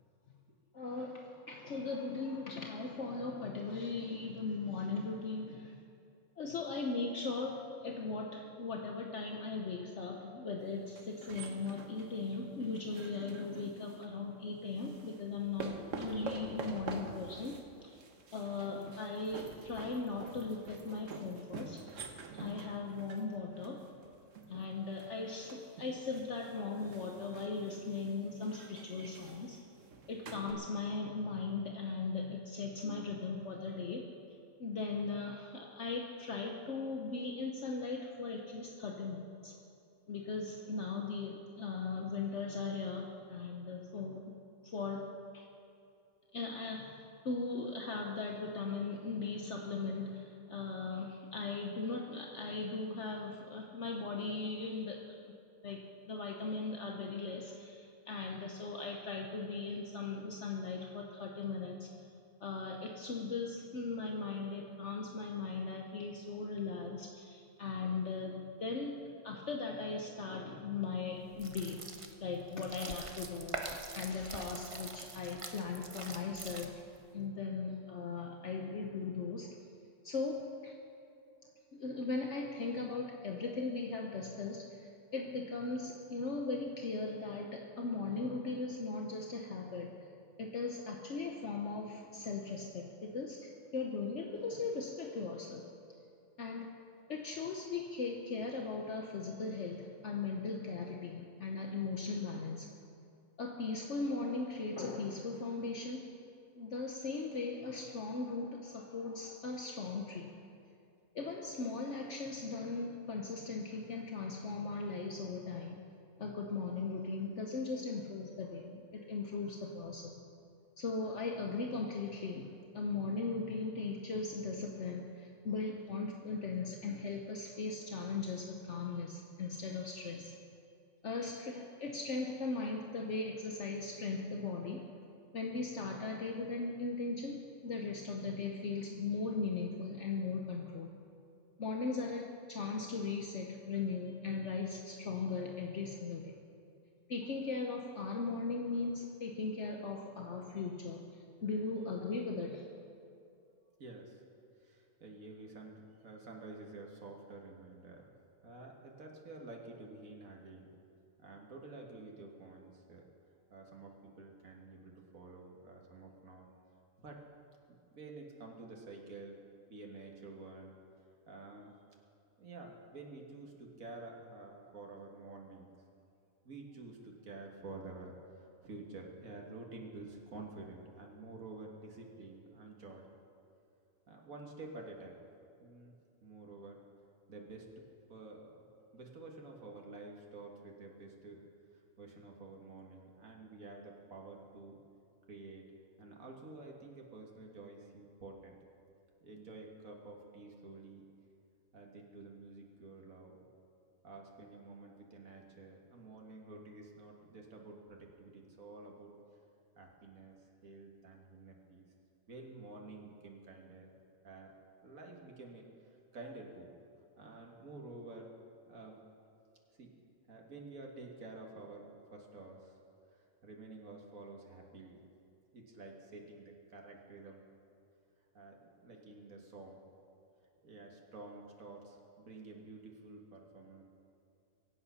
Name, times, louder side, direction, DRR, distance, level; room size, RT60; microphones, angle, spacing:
voice 1, 0.7-5.8 6.4-18.0 18.3-21.8 22.3-23.8 24.5-29.6 30.1-34.1 34.6-39.6 40.1-44.2 44.6-45.5 46.3-55.3 55.6-61.9 62.4-71.9 72.2-76.8 77.1-79.5 80.0-80.7 81.7-90.0 90.4-95.6 96.4-96.8 97.1-102.7 103.4-106.1 106.5-110.3 111.1-115.8 116.2-120.2 120.8-130.4 131.0-134.9 135.3-140.9 141.6-146.4 147.1-151.1 151.4-152.7, left 4 dB, 60° left, 1 dB, 1.3 m, -38 dB
sound 1, 10.9-14.1 14.8-30.5, right 4 dB, 70° right, 1.5 m, -47 dB
sound 2, 71.3-77.0, right 3 dB, 25° right, 0.9 m, -44 dB
voice 2, 153.8-154.2 154.6-158.1 158.4-160.7 161.2-163.1 163.5-166.5 167.0-167.2 167.9-169.4 169.7-170.8 171.3-171.7 172.4-175.7 176.4-183.1 184.1-185.2 185.6-185.9 186.2-186.8 187.3-187.7 188.1-188.7 188.9-191.4 191.7-194.8 195.3-195.6 196.0-198.6 199.2-201.0 201.7-203.4 204.0-209.2 209.8-211.9 212.3-213.9 214.2-214.5 214.8-216.7 217.2-218.3 218.7-219.0 219.8-219.9 220.3-222.8 223.1-225.0 225.5-227.4 228.3-229.8 230.6-233.8, right 3 dB, 90° right, 0 dB, 2.0 m, -50 dB
23.5 x 8.5 x 5.7 m, 2.5 s
omnidirectional pair, 1.4 m